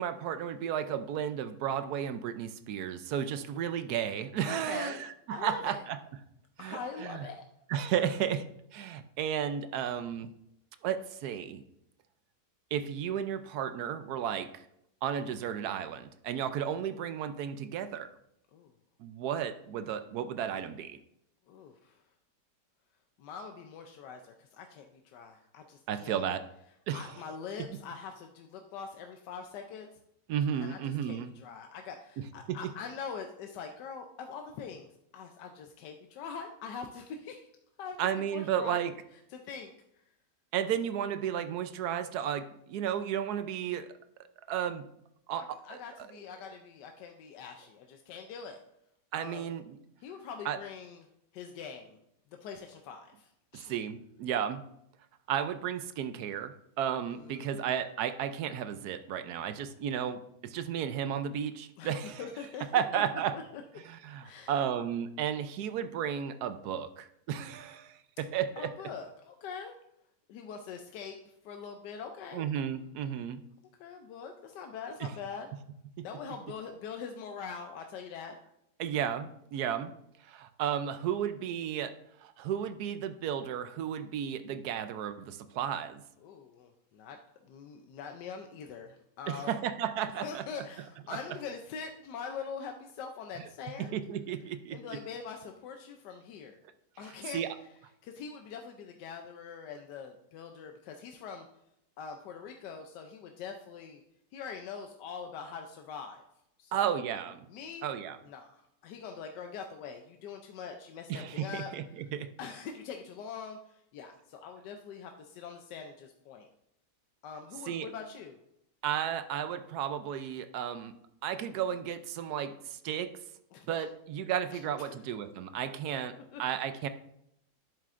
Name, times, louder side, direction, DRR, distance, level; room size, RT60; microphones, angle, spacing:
voice 1, 0.0-6.0 6.6-7.3 7.7-8.5 8.7-10.3 10.8-11.6 12.7-14.6 15.0-18.1 19.0-21.0 25.9-26.4 26.9-27.1 27.6-27.7 30.3-31.3 32.5-32.6 38.0-38.9 40.5-43.9 44.5-44.8 45.3-46.1 49.1-49.8 50.4-50.6 53.5-54.6 55.3-62.3 62.7-63.3 63.9-68.7 72.3-73.4 76.0-76.1 78.8-79.9 80.2-86.0 89.3-90.4 91.1-91.2 93.8-95.0 97.3-97.6 106.7-107.5 107.8-108.2 111.1-112.3 117.7-117.9 118.8-120.9 121.2-123.1 123.7-126.9, right 9 dB, 75° right, 11 dB, 1.1 m, -33 dB
voice 2, 3.3-3.7 4.5-5.0 5.3-5.8 6.6-7.4 18.5-18.7 21.5-22.0 23.2-26.2 26.9-29.9 30.6-34.9 35.1-37.5 37.8-38.0 38.3-38.8 39.3-39.7 45.3-48.6 49.1-49.5 50.0-51.0 51.3-52.0 52.4-53.8 57.1-57.6 61.8-62.7 62.9-63.0 63.3-63.4 64.2-64.5 68.6-69.7 70.3-72.5 73.8-75.5 76.0-78.4 86.2-87.2 87.4-89.6 90.2-93.9 94.7-96.6 97.0-97.5 98.0-101.5 102.0-104.0 104.3-106.2 106.6-106.9 107.5-107.9 108.2-111.7 112.4-116.5 117.2-118.4 123.5-123.7 124.9-125.0 126.3-126.4, left 6 dB, 90° left, 4 dB, 1.3 m, -43 dB
10.5 x 7.4 x 2.5 m, 0.77 s
omnidirectional pair, 1.8 m